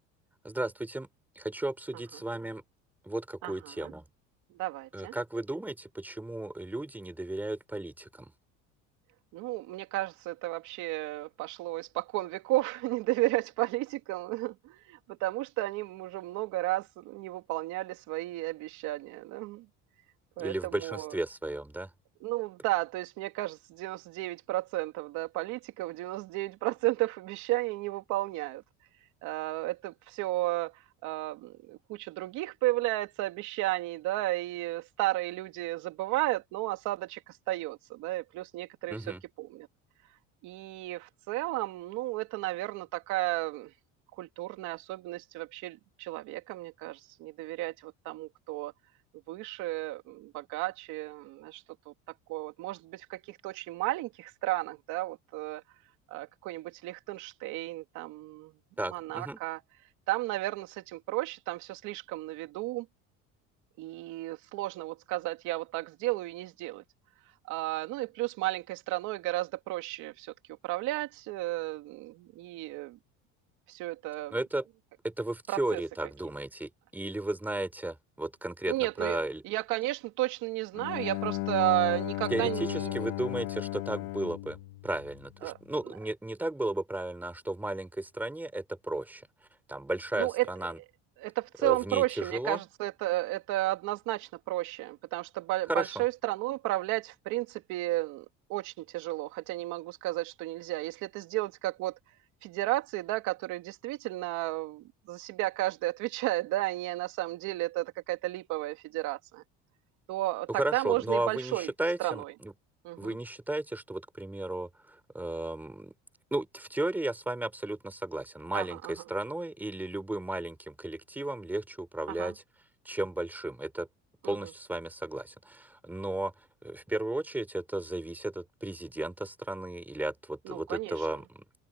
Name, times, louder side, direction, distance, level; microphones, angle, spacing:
voice 1, 0.4-1.1 1.4-2.6 3.0-4.0 4.9-8.3 20.4-21.9 38.9-39.2 58.8-59.4 74.3-74.7 75.0-79.4 82.3-84.6 84.8-89.2 89.7-90.8 91.6-92.6 95.7-96.0 110.5-112.5 113.0-115.9 116.3-122.4 122.8-123.9 124.2-126.3 126.6-131.4, right 1 dB, 5° right, 4.2 m, -34 dB
voice 2, 3.4-3.9 4.6-5.1 9.3-19.6 20.4-21.2 22.2-28.6 29.2-30.7 31.0-39.0 39.4-39.7 40.4-43.7 44.2-48.7 49.3-51.9 52.3-55.6 56.1-58.5 58.9-59.6 60.1-62.9 63.8-66.8 67.5-70.3 70.6-73.0 73.7-74.3 75.5-75.8 78.7-83.1 85.4-85.6 85.8-85.9 90.2-90.5 91.2-102.0 102.4-109.4 110.1-111.7 112.0-112.3 112.8-113.1 118.5-118.9 122.1-122.3 124.2-124.3 130.4-130.9, right 18 dB, 70° right, 2.9 m, -33 dB
Bowed string instrument, 80.7-85.6, left 19 dB, 90° left, 1.7 m, -35 dB
cardioid pair, 150°, 31 cm